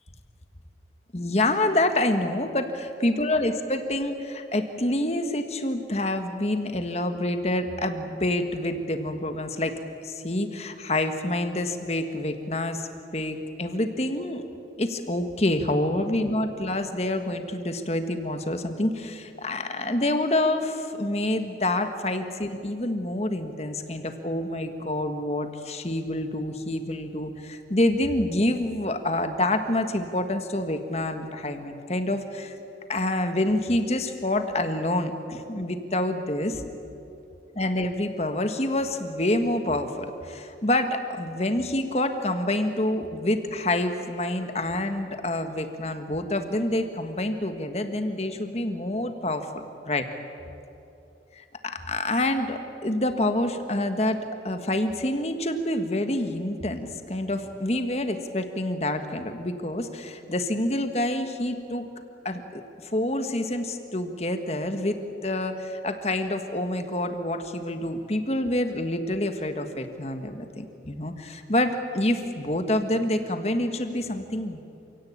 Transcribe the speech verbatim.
Yeah, that I know, but people are expecting at least it should have been elaborated a bit with demo programs. Like, see, Hive Mind is big, Vecna is big, everything. It's okay. However, we got lost, they are going to destroy the monster or something. Uh, they would have made that fight scene even more intense. Kind of, oh my god, what she will do, he will do. They didn't give uh, that much importance to Vecna and Hyman. Kind of, uh, when he just fought alone without this and every power, he was way more powerful. But when he got combined to with Hive Mind and uh, Vecna, both of them they combined together, then they should be more powerful, right? And the power uh, that uh, fight scene it should be very intense kind of we were expecting that kind of because the single guy he took uh, four seasons together with uh, a kind of oh my god what he will do people were literally afraid of it and everything you know but if both of them they combine it should be something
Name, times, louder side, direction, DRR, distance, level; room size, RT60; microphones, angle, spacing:
voice 1, 1.1-14.4 14.8-32.5 32.9-36.6 37.6-50.1 51.6-54.2 54.4-61.9 62.2-74.6, left 1 dB, 35° left, 7 dB, 1.6 m, -27 dB
27.5 x 17.5 x 8.7 m, 2.8 s
head